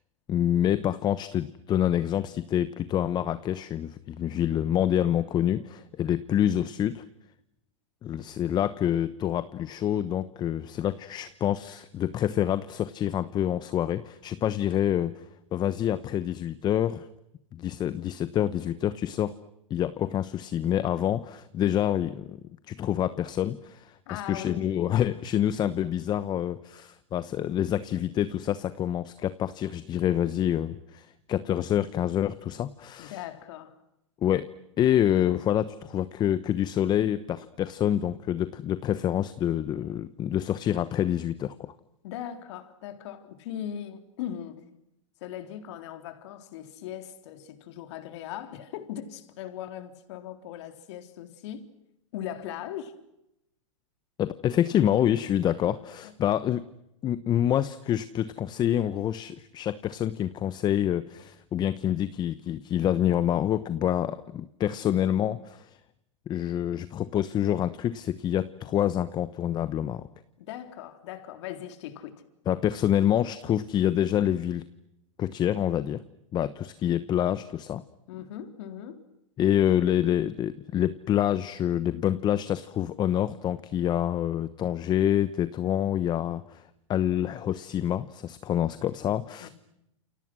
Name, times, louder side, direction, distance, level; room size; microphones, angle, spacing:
voice 1, 0.3-7.0 8.0-15.1 15.5-17.1 17.5-19.3 19.7-22.4 22.7-33.2 34.2-34.5 34.8-41.7 54.2-56.7 57.0-65.8 66.3-70.1 72.5-74.6 75.2-76.0 76.3-77.8 79.4-86.6 86.9-89.5, left 11 dB, 25° left, 1.0 m, -27 dB
voice 2, 24.1-24.7 33.0-33.7 42.0-44.6 45.2-51.7 52.1-52.9 56.0-56.1 70.4-72.2 78.1-79.0 89.4-89.5, left 10 dB, 60° left, 3.8 m, -39 dB
29.5 x 29.0 x 6.3 m
hypercardioid pair, 125°, 17 cm